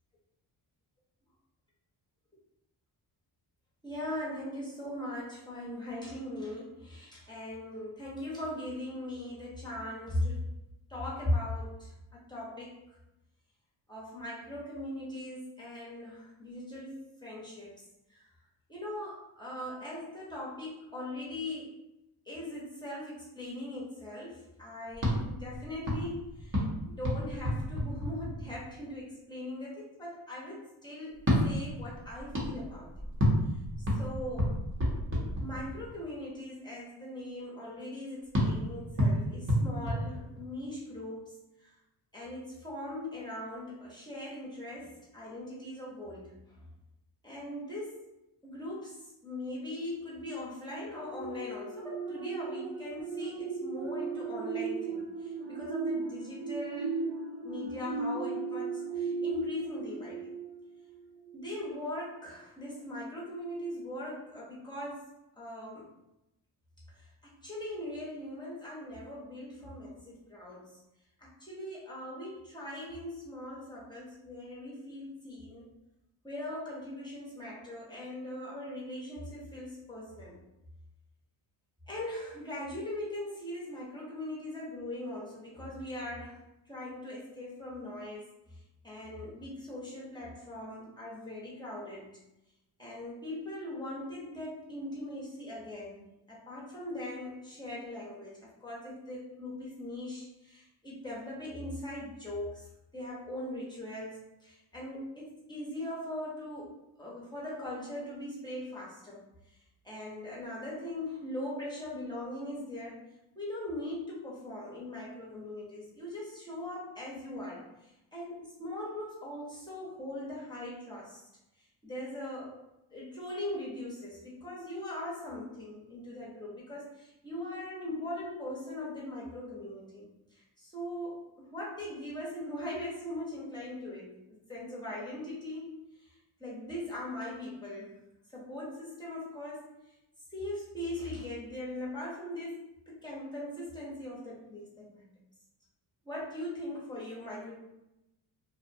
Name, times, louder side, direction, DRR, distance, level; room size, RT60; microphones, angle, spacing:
voice 1, 3.8-10.5 10.9-12.8 13.9-16.9 17.2-17.8 18.1-18.3 18.7-21.8 22.3-26.6 26.9-32.9 34.0-34.6 35.4-41.7 42.1-46.3 47.2-48.0 48.4-57.0 57.4-60.3 61.3-65.1 65.4-65.9 67.0-70.7 71.2-75.7 76.2-80.3 81.9-86.4 86.7-88.3 88.8-92.1 92.8-106.7 107.0-109.2 109.8-113.0 113.4-121.2 121.8-122.6 122.9-130.1 130.6-135.8 136.4-137.9 138.3-139.7 140.3-145.1 146.0-147.6, left 1 dB, 10° left, -6 dB, 0.7 m, -40 dB
sound 1, 24.9-28.8 31.1-36.0 38.3-40.8, equal, 25° right, 0.7 m, -31 dB
sound 2, 50.9-60.8 61.3-61.5, right 5 dB, 85° right, 0.6 m, -36 dB
2.5 x 2.0 x 2.6 m, 0.90 s
cardioid pair, 110°, 47 cm